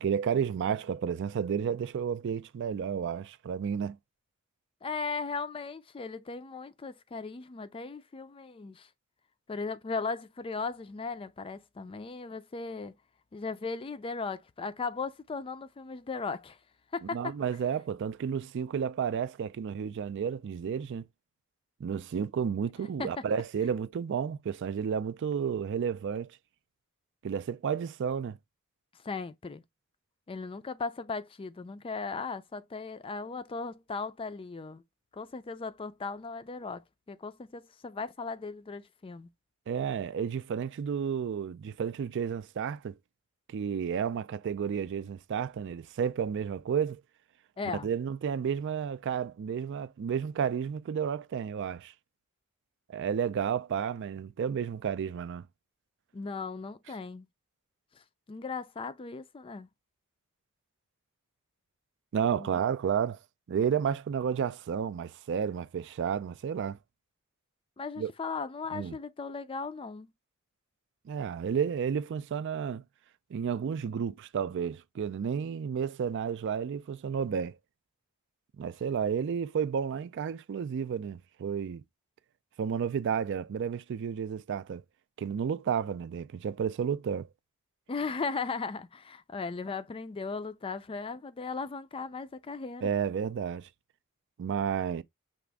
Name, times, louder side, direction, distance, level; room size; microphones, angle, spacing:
voice 1, 0.0-4.0 17.1-21.1 21.8-26.3 27.2-28.4 39.7-43.0 43.5-47.0 47.8-51.9 52.9-55.5 62.1-63.2 63.5-66.8 68.0-68.1 68.7-69.0 71.1-72.8 73.3-77.6 78.6-81.8 82.6-84.8 85.2-87.3 92.8-93.7 94.4-95.0, right 7 dB, 55° right, 0.3 m, -31 dB
voice 2, 4.8-8.9 9.5-12.9 13.3-16.6 16.9-17.3 23.0-23.2 29.0-29.6 30.3-34.8 35.1-39.3 47.6-47.9 56.1-57.3 58.0-59.7 62.4-62.6 67.8-70.1 87.9-92.9, left 4 dB, 25° left, 0.4 m, -37 dB
5.9 x 2.4 x 3.4 m
head